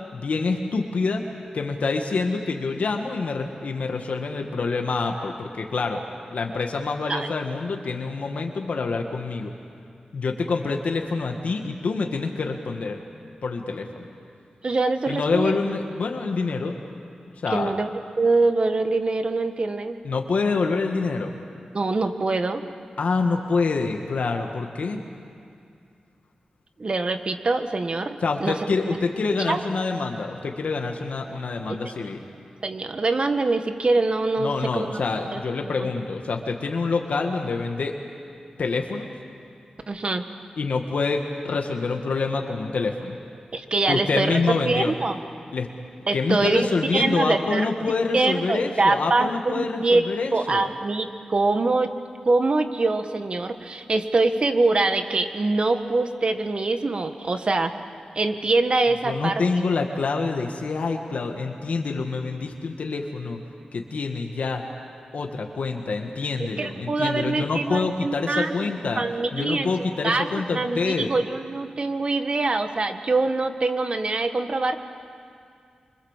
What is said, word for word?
bien estúpida que me está diciendo que yo llamo y me, re y me resuelven el problema Apple, porque claro, la empresa más valiosa del mundo tiene un momento para hablar conmigo. Yo te compré el teléfono a ti y tú me tienes que responder por el teléfono. Pues ya les no devuelven, bueno, el dinero. O sea, que no te puedo devolver el dinero, ¿no entienden? ¿No puede devolver el dinero? No, no puedo. Ah, no puede, claro, ¿por qué? Le repito, señor. O sea, usted, no quiere, usted quiere ganarse una demanda. Usted quiere ganarse una, una demanda civil. Señor, demándeme si quiere, no, no. No, sé no, cómo o sea, yo le pregunto. O sea, usted tiene un local donde vende teléfonos. Ajá. Y no puede resolver un problema con un teléfono. Es que ya usted le estoy resolviendo. Le, ¿Qué estoy me está resolviendo? Apple no puede resolver eso. Apple no puede resolver eso. A mí, ¿cómo? Como yo, señor, estoy segura de que no fue usted mismo. O sea, entienda esa yo no parte. No tengo la clave de ese iCloud, entiéndelo, me vendiste un teléfono que tiene ya otra cuenta, entiéndelo, entiéndelo. Yo no puedo quitar esa cuenta, yo no puedo quitar esa cuenta a usted. Yo no tengo idea, o sea, yo no tengo manera de comprobar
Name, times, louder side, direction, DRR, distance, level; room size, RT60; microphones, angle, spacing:
voice 1, 0.1-1.2 1.5-6.0 6.3-9.5 10.1-13.0 13.4-14.1 15.1-16.8 17.4-17.7 20.0-21.3 23.0-25.0 28.2-32.2 34.4-37.9 38.6-39.1 40.6-43.2 43.9-44.9 45.5-45.7 46.1-50.7 59.0-63.4 63.7-64.6 65.1-69.0 69.3-71.1, left 4 dB, 75° left, 3 dB, 1.8 m, -26 dB
voice 2, 14.6-15.5 17.5-17.9 18.2-20.0 21.7-22.6 26.8-28.6 29.5-29.6 31.8-31.9 32.6-35.0 35.3-35.4 35.7-35.9 39.9-40.3 43.5-44.4 44.6-45.2 46.1-47.6 48.1-50.0 50.3-51.9 52.2-57.7 58.1-59.4 66.4-69.7 70.0-74.8, right 3 dB, 45° right, 8 dB, 1.5 m, -24 dB
25.5 x 25.0 x 7.5 m, 2.4 s
wide cardioid pair, 80°, 2 cm